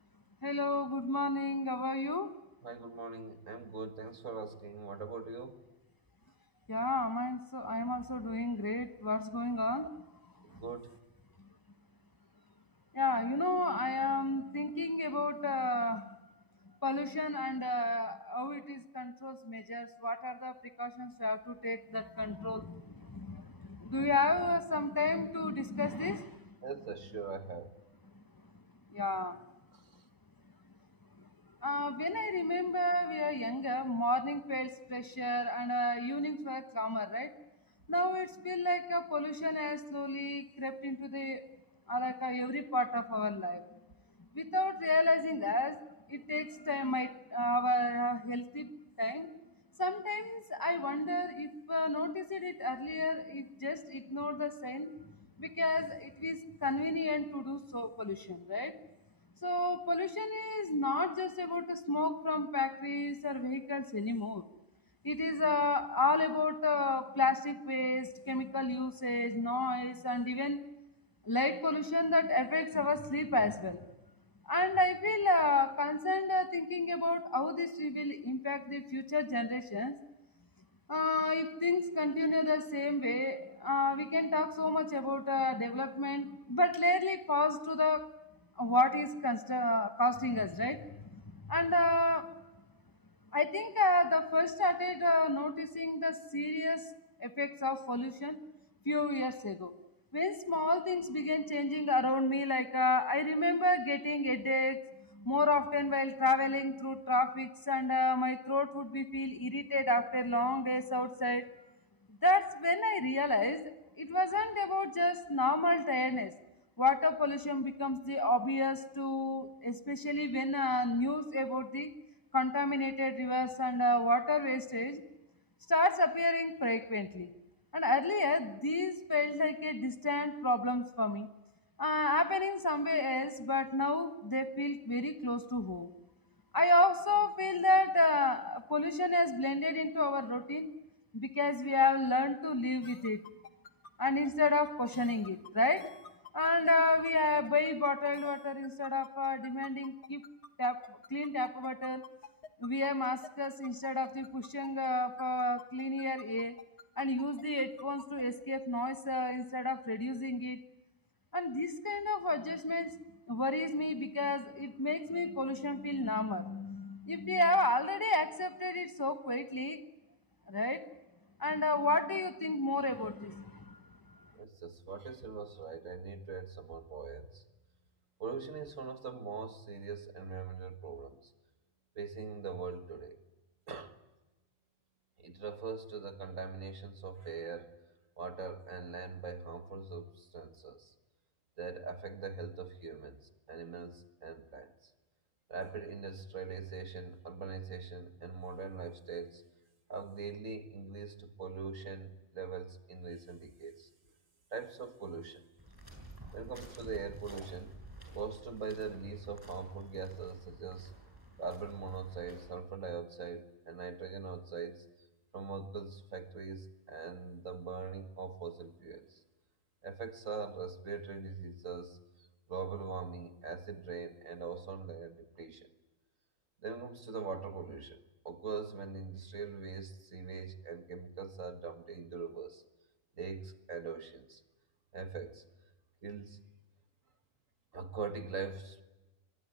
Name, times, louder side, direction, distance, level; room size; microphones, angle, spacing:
voice 1, 0.4-2.3 6.7-9.9 12.9-16.2 16.8-26.4 28.9-29.4 31.6-37.3 37.9-41.4 41.9-43.6 44.3-45.8 46.1-48.7 49.0-49.3 49.8-54.9 55.4-58.7 59.4-64.4 65.0-70.6 71.3-73.8 74.5-79.9 80.9-88.1 88.6-92.3 93.3-96.8 97.2-98.4 98.8-99.7 100.1-104.8 105.1-111.5 112.2-113.7 114.0-116.3 116.8-121.9 122.3-125.0 125.7-127.3 127.7-131.3 131.8-135.9 136.5-140.7 141.1-143.2 144.0-145.9 146.3-150.2 150.6-150.8 151.1-152.0 152.6-156.6 157.0-160.6 161.3-162.9 163.3-169.8 170.5-170.8 171.4-173.8, left 2 dB, 15° left, 1.0 m, -31 dB
voice 2, 2.6-5.6 10.4-10.9 26.6-27.7 29.7-30.0 46.1-46.2 174.3-177.4 178.2-181.3 182.0-183.2 183.7-184.0 185.2-187.7 188.2-190.9 191.6-193.2 193.5-194.7 195.5-199.4 199.9-203.9 204.5-205.4 206.3-207.7 208.1-210.9 211.4-214.8 215.3-219.2 219.8-225.7 226.6-232.6 233.2-234.4 234.9-235.4 236.0-236.4 237.7-238.8, right 5 dB, 65° right, 2.0 m, -42 dB
sound 1, 142.8-154.9 155.2-158.2, left 5 dB, 55° left, 1.7 m, -50 dB
sound 2, 205.6-212.4, right 1 dB, 15° right, 6.5 m, -52 dB
24.0 x 22.5 x 9.7 m
omnidirectional pair, 1.4 m